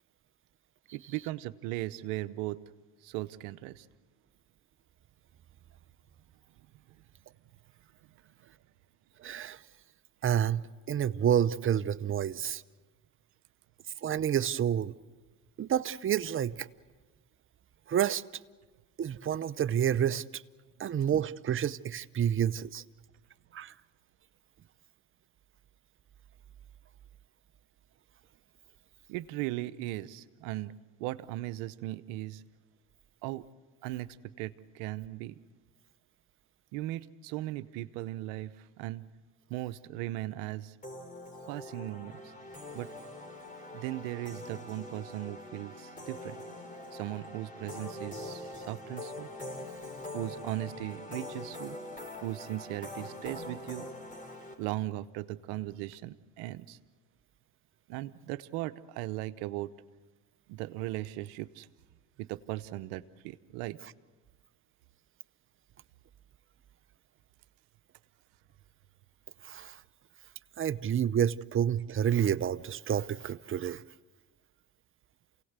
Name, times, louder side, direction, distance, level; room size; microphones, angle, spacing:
voice 1, 0.9-2.6 3.0-3.9 29.1-32.4 33.2-33.4 33.8-35.4 36.7-39.0 39.5-40.7 41.5-42.3 42.7-42.9 43.7-46.4 46.9-49.3 50.1-51.8 52.2-53.9 54.6-56.8 57.9-59.7 60.5-61.7 62.2-63.8, right 16 dB, 90° right, 0.8 m, -38 dB
voice 2, 9.2-9.6 10.2-12.6 14.0-14.9 15.6-16.7 17.9-18.2 19.0-20.4 20.8-22.8 23.5-23.7 69.4-69.8 70.6-73.8, right 9 dB, 40° right, 0.7 m, -29 dB
sound 1, 40.8-54.5, left 1 dB, 25° left, 4.4 m, -43 dB
27.5 x 17.5 x 8.1 m
supercardioid pair, 75°, 32 cm